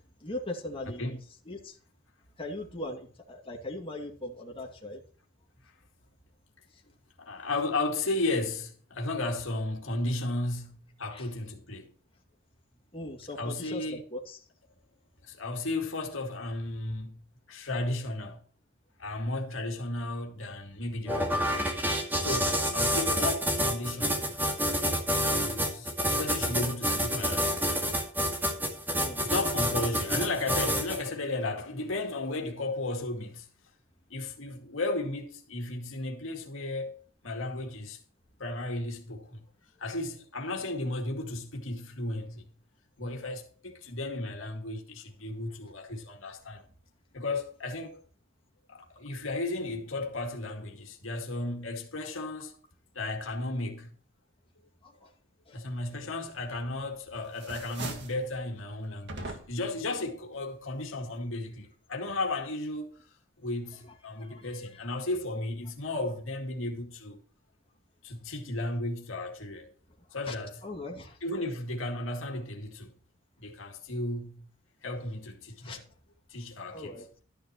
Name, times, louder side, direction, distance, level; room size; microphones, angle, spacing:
voice 1, 0.2-1.2 1.5-1.8 2.4-5.0 6.7-7.0 11.1-11.3 12.9-14.4 28.9-29.3 54.8-55.1 55.5-55.7 57.8-58.0 64.1-64.6 70.3-70.4 70.6-71.2 75.6-75.8 76.7-77.1, left 1 dB, 30° left, 2.4 m, -40 dB
voice 2, 7.2-12.0 13.4-14.0 15.2-17.2 17.5-18.4 19.0-24.2 25.1-27.8 29.2-33.5 34.1-38.0 38.4-39.5 39.8-42.5 43.0-46.6 47.1-48.0 48.7-52.5 52.9-53.9 55.5-63.0 63.4-67.2 68.0-69.7 70.1-70.6 71.2-73.0 73.4-74.5 74.8-75.8 76.3-77.1, left 2 dB, 75° left, 2.3 m, -34 dB
sound 1, 21.1-31.1, equal, 10° right, 2.1 m, -28 dB
sound 2, 56.5-57.0 57.3-58.2 59.1-59.7, right 2 dB, 60° right, 2.1 m, -40 dB
13.0 x 10.5 x 3.1 m
head